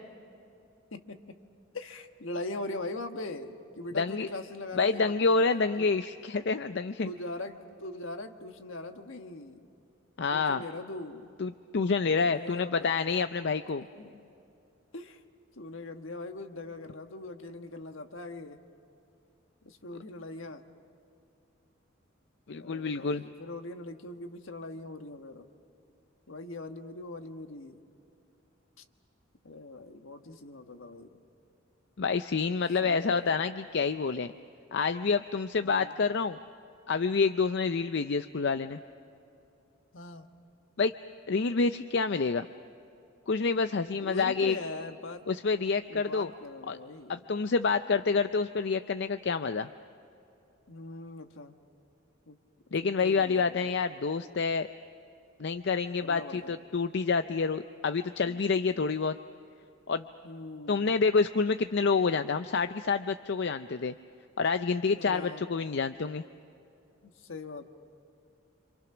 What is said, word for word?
लड़ाइयाँ हो रही है भाई वहाँ पे कि बेटा तू दंगे क्लासेस लगा रहा भाई, है। दंगे हो रहे हैं, दंगे कहते हैं ना, दंगे। तू जा रहा है तू जा रहा है ट्यूशन जा रहा है तू कहीं कोचिंग ले रहा हाँ, है तू। तू ट्यूशन ले रहा है, तूने ए, बताया नहीं अपने भाई को। तूने कर दिया भाई कुछ दगा कर रहा है तू अकेले निकलना चाहता है आगे। उस पे हो रही लड़ाइयाँ। बिल्कुल अरे बिल्कुल। भाई फिर हो रही है लड़कियों के बीच लड़ाइयाँ हो रही हैं मेरा। भाई ये वाली मेरी वो वाली मेरी। अरे भाई बहुत ही सीन होता था भाई। भाई सीन मतलब ऐसा होता है ना कि क्या ही बोले। आज भी अब तुमसे बात कर रहा हूँ, अभी भी एक दोस्त ने रील भेजी है स्कूल वाले ने। हाँ। भाई रील भेज के क्या मिलेगा? कुछ नहीं, बस हंसी वही मजाक तो एक यार बात। उस पर रिएक्ट कर दो। बात कर रहा हूँ और भाई। अब तुमसे बात करते करते उस पर रिएक्ट करने का क्या मजा? हम्म अच्छा। लेकिन वही वाली बात है ना यार, दोस्त है, नहीं करेंगे हाँ बातचीत तो भाई। टूट ही जाती है रोज। अभी तो चल भी रही है थोड़ी बहुत। और तुमने हम्म। देखो स्कूल में कितने लोगों को जानते हैं, हम साठ की साठ बच्चों को जानते थे, और आज गिनती के चार बच्चों को हाँ भी नहीं जानते होंगे। सही बात।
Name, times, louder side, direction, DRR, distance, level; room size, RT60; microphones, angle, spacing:
voice 1, 0.9-1.4 1.7-5.9 7.0-9.7 10.3-11.3 12.3-12.9 14.0-14.3 14.9-15.2 15.5-18.6 19.6-20.6 22.5-25.5 26.3-27.8 28.8-28.9 29.4-31.2 32.8-33.3 35.6-35.9 39.9-40.3 44.0-45.3 45.9-47.2 50.7-51.5 52.3-52.4 52.8-53.7 56.0-56.6 60.2-60.9 65.0-65.5 67.0-67.7, left 2 dB, 75° left, 6 dB, 1.5 m, -41 dB
voice 2, 4.0-4.3 4.8-7.1 10.2-10.6 11.4-13.8 22.5-23.2 32.0-34.3 34.7-36.4 36.9-38.8 40.8-40.9 41.3-42.5 43.3-44.6 45.3-46.3 46.7-46.8 47.1-49.7 52.7-54.7 55.4-59.2 59.9-60.0 60.7-63.9 64.4-66.2, left 4 dB, 60° left, 10 dB, 0.5 m, -28 dB
27.5 x 27.0 x 6.1 m, 2.7 s
head